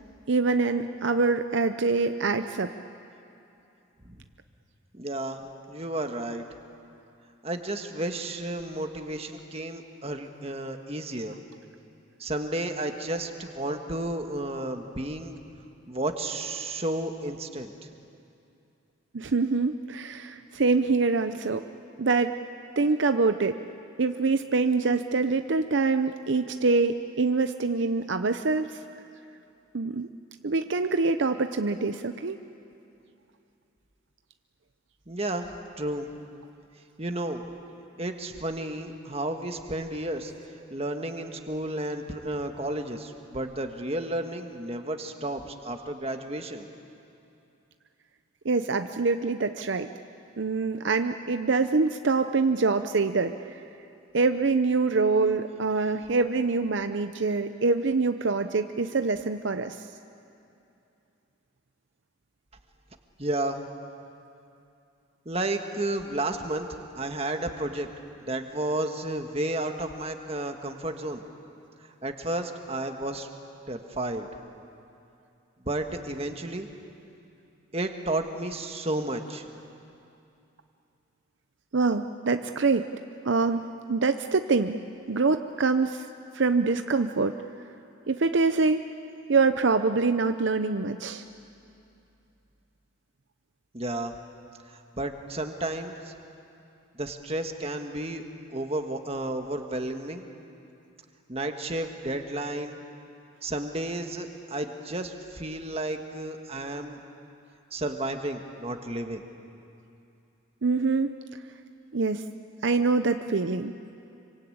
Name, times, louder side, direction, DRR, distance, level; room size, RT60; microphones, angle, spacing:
voice 1, 0.3-2.7 19.1-21.7 22.0-22.3 22.8-23.6 24.0-28.8 29.7-30.1 30.4-32.4 48.4-49.9 50.4-53.6 54.1-59.9 81.7-82.9 83.2-84.8 85.1-86.1 86.3-87.4 88.1-88.8 89.3-91.2 110.6-111.2 111.9-112.3 112.6-113.8, right 4 dB, 65° right, 8 dB, 0.7 m, -25 dB
voice 2, 4.9-5.4 5.7-6.4 7.4-11.4 12.2-15.3 15.9-17.7 35.1-35.5 35.8-36.1 37.0-37.4 38.0-40.3 40.7-46.7 63.2-63.6 65.2-66.7 67.0-67.9 68.3-71.2 72.0-73.3 73.7-74.3 75.6-76.7 77.7-79.4 93.7-94.1 94.7-96.1 97.0-98.2 98.5-100.3 101.3-102.8 103.4-107.0 107.7-109.2, right 1 dB, 30° right, 5 dB, 1.5 m, -32 dB
26.5 x 24.5 x 8.7 m, 2.7 s
head